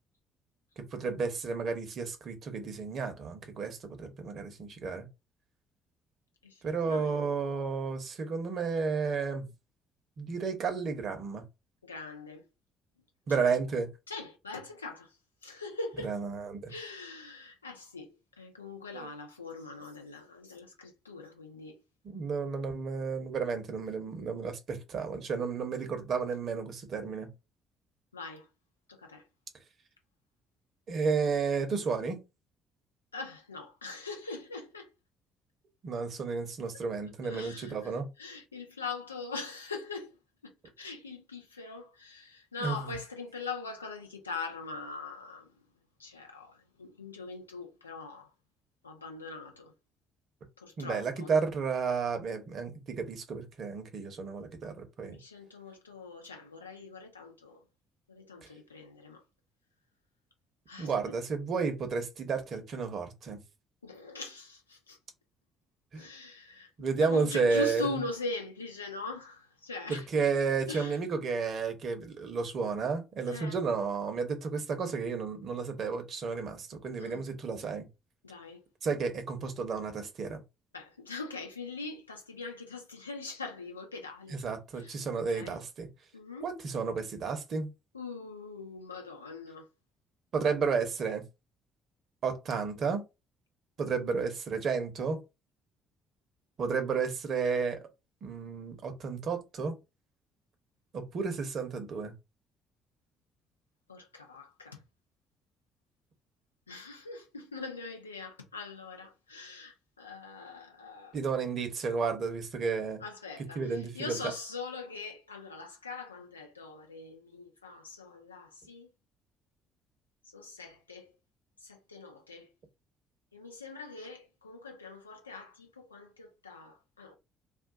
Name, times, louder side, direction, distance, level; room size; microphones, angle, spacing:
voice 1, 0.8-5.1 6.6-9.5 10.2-11.4 13.3-13.9 16.0-16.7 18.9-19.1 22.0-27.3 30.9-32.2 35.8-38.1 42.6-42.9 50.8-55.2 60.8-63.4 65.9-66.1 66.8-67.9 69.9-77.9 78.8-80.4 84.3-85.9 86.4-87.7 90.3-91.2 92.2-93.0 93.8-95.2 96.6-97.8 98.2-99.8 100.9-102.1 111.1-113.0 113.6-114.2, right 5 dB, 50° right, 1.0 m, -32 dB
voice 2, 6.4-7.3 11.8-12.5 13.5-13.6 14.1-15.2 15.4-16.2 16.7-21.8 28.1-28.5 28.9-29.3 33.1-34.9 36.7-36.9 37.3-40.2 40.4-45.5 46.0-48.3 48.8-49.7 50.6-51.3 54.0-54.1 55.0-57.6 58.1-59.2 60.7-61.1 63.8-65.0 65.9-70.1 70.7-71.0 73.2-73.6 77.0-77.3 78.2-78.6 80.7-84.5 84.8-85.0 85.3-85.6 86.1-86.5 87.9-89.7 103.9-104.8 106.7-111.2 113.0-118.9 120.3-121.1 121.6-122.5 123.3-127.1, left 3 dB, 90° left, 0.6 m, -42 dB
2.5 x 2.5 x 3.7 m
figure-of-eight pair, 50°, 0 cm